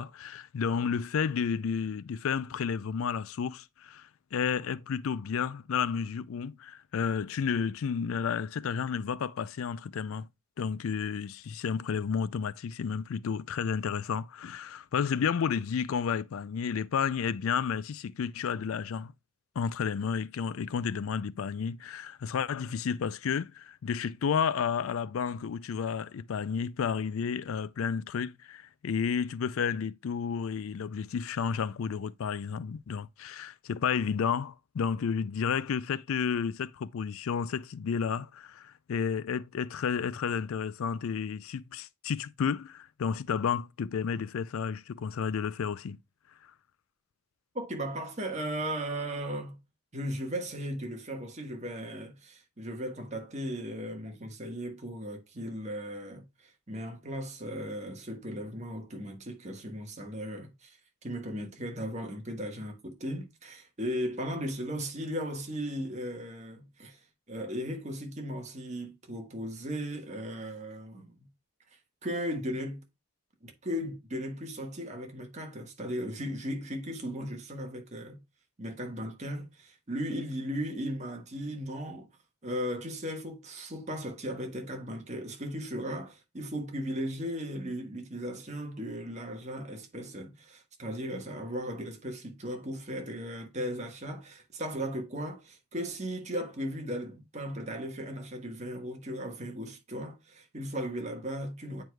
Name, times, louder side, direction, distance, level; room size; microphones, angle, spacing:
voice 1, 0.0-10.3 10.6-19.1 19.6-46.0, left 6 dB, 75° left, 0.4 m, -31 dB
voice 2, 47.5-49.6 49.9-60.8 61.0-67.0 67.3-71.1 72.0-72.8 73.4-78.2 78.6-82.1 82.4-101.8, equal, 35° right, 1.4 m, -36 dB
9.1 x 4.7 x 2.2 m
head